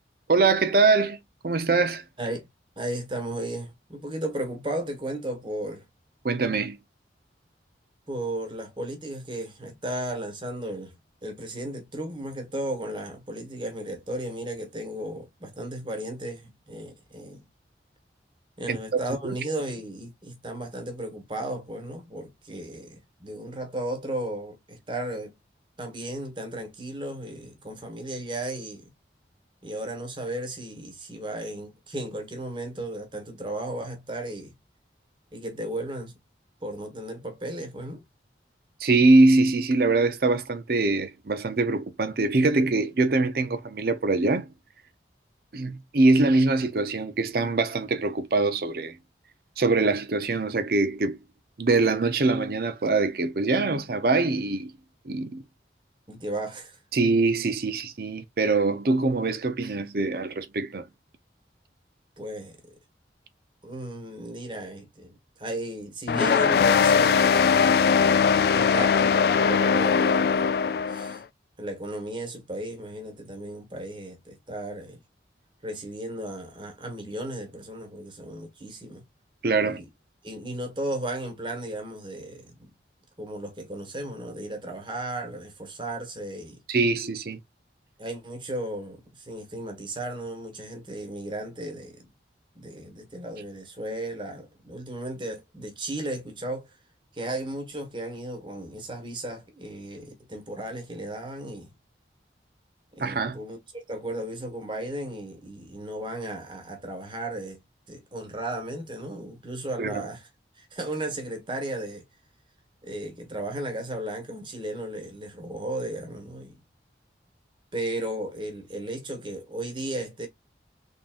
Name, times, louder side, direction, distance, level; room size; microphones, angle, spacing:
voice 1, 0.3-1.2 1.4-2.0 6.2-6.8 18.7-18.8 19.2-19.3 38.8-44.5 45.5-49.0 49.6-51.2 51.6-54.7 55.1-55.4 56.9-60.9 79.4-79.8 86.7-87.4 103.0-103.4 109.8-110.0, right 3 dB, 55° right, 0.6 m, -23 dB
voice 2, 2.8-5.8 8.1-11.0 11.2-17.4 18.6-25.4 25.8-28.9 29.6-34.5 35.3-36.2 36.6-38.0 56.1-56.8 62.2-62.8 63.6-67.8 68.5-70.5 70.9-71.2 71.6-75.0 75.6-79.0 79.6-79.9 80.2-82.7 83.2-86.6 88.0-92.1 92.5-96.8 97.1-101.7 102.9-107.6 107.9-110.3 110.6-112.0 112.8-116.6 117.7-120.3, right 1 dB, 25° right, 1.3 m, -35 dB
sound 1, 66.1-71.2, left 6 dB, 60° left, 0.3 m, -20 dB
3.7 x 3.6 x 2.4 m
head